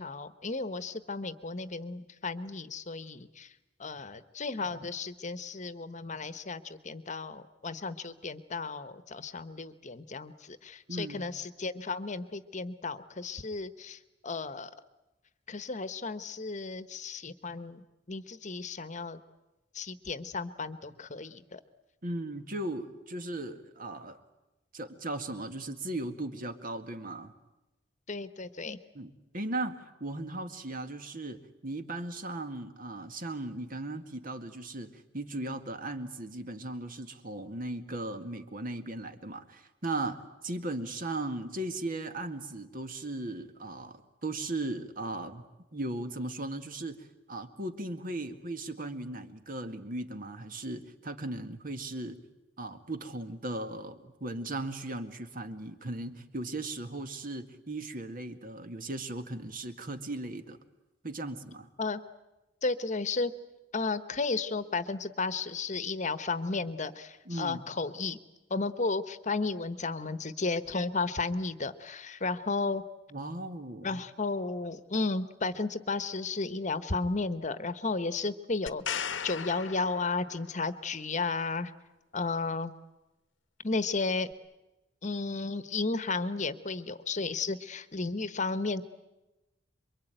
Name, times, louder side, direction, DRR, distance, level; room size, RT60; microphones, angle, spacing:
voice 1, 0.0-3.5 3.8-14.7 15.5-19.2 19.7-21.6 28.1-28.8 61.8-62.0 62.6-63.3 63.7-68.2 68.5-72.8 73.8-81.7 82.1-82.7 83.6-84.3 85.0-88.8, left 3 dB, 40° left, 13 dB, 1.1 m, -33 dB
voice 2, 10.9-11.3 22.0-24.2 24.7-27.3 28.9-45.4 45.7-52.2 52.6-60.6 61.0-61.7 67.3-67.6 73.1-74.0, right 2 dB, 50° right, 8 dB, 1.9 m, -37 dB
sound 1, 78.7-80.6 84.3-84.4, left 7 dB, 85° left, 1.2 m, -37 dB
27.0 x 24.0 x 9.1 m, 1.0 s
head